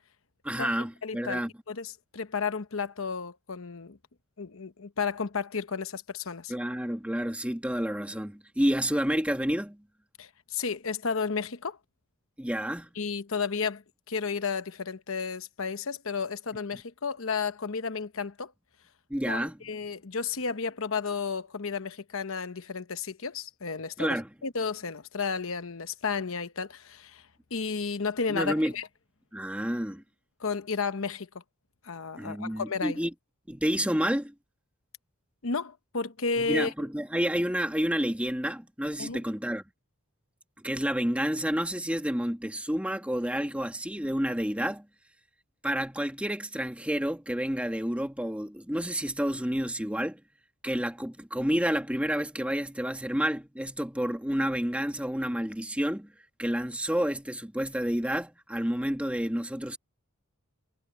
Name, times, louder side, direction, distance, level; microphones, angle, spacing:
voice 1, 0.4-1.5 6.5-9.8 12.4-12.9 19.1-19.6 24.0-24.3 28.3-28.7 29.3-30.0 32.2-33.1 33.5-34.3 36.4-39.6 40.6-44.9 45.6-50.2 50.6-56.1 56.4-59.8, equal, 5° right, 1.6 m, -29 dB
voice 2, 1.0-4.0 4.4-6.5 10.2-11.8 13.0-18.5 19.3-19.4 19.7-24.2 24.4-27.2 27.5-28.9 30.4-31.3 31.8-33.0 35.4-36.7 39.0-39.2, left 5 dB, 65° left, 1.0 m, -32 dB
head